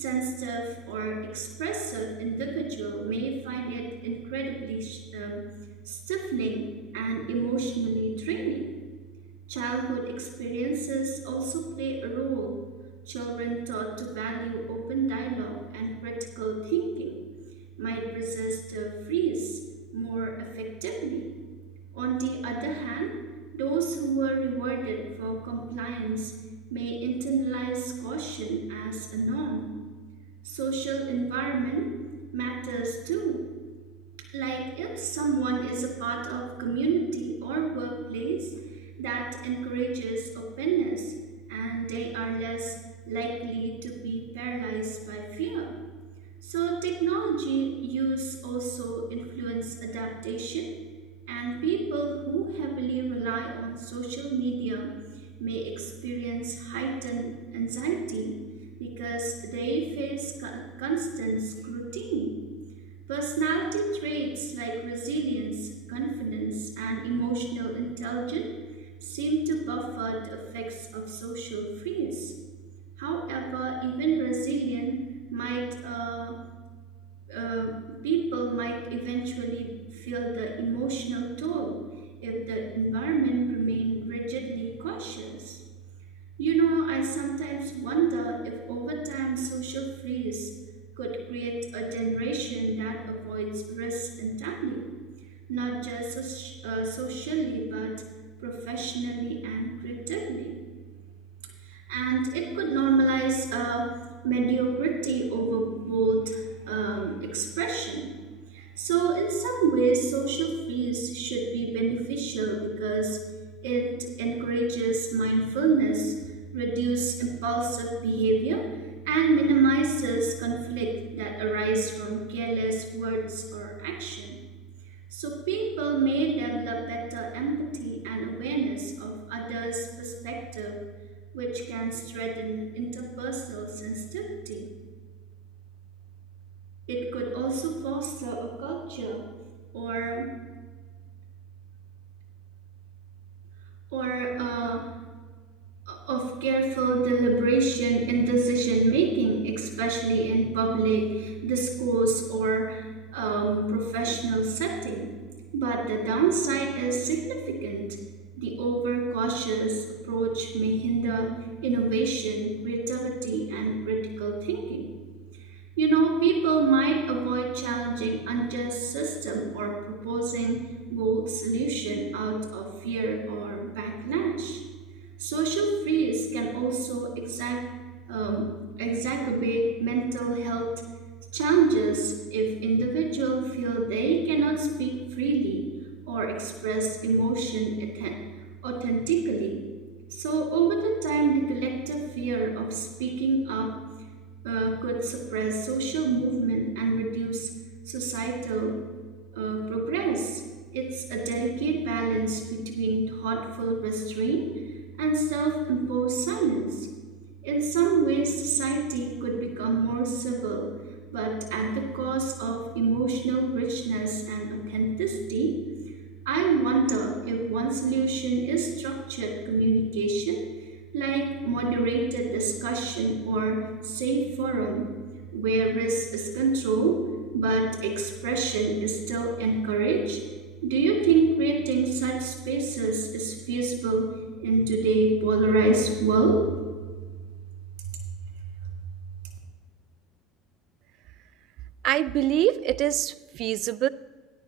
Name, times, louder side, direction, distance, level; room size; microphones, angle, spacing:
voice 1, 0.0-5.4 5.9-6.6 6.9-8.7 9.5-12.6 13.1-17.2 17.8-19.6 19.9-21.3 21.9-23.1 23.5-26.3 26.7-29.7 30.4-31.9 32.3-33.4 34.3-38.4 39.0-41.1 41.5-42.7 43.1-45.7 46.4-50.7 51.3-54.9 55.4-58.3 58.8-62.3 63.1-68.5 69.0-72.3 73.0-74.9 75.3-76.4 77.3-77.7 78.0-81.8 82.2-85.6 86.4-90.5 91.0-94.9 95.5-97.9 98.4-100.6 101.7-103.9 104.2-108.1 108.5-113.2 113.6-116.1 116.5-118.6 119.1-124.4 125.1-130.8 131.3-134.7 136.9-139.2 139.7-140.3 143.9-144.9 145.9-155.1 155.5-157.9 158.4-161.3 161.6-164.9 165.8-170.6 170.9-174.6 175.2-177.6 178.1-178.5 178.8-180.7 181.3-185.6 186.1-188.1 188.6-189.6 190.1-193.7 194.4-197.5 197.9-198.7 199.3-200.4 200.7-204.5 205.0-206.9 207.4-210.7 211.1-215.6 216.3-220.4 220.9-224.9 225.3-227.0 227.3-230.2 230.6-234.1 234.4-236.4, right 4 dB, 85° right, 2.3 m, -28 dB
voice 2, 241.8-243.9, right 13 dB, 65° right, 0.3 m, -25 dB
13.5 x 11.0 x 2.9 m
supercardioid pair, 85°, 0 cm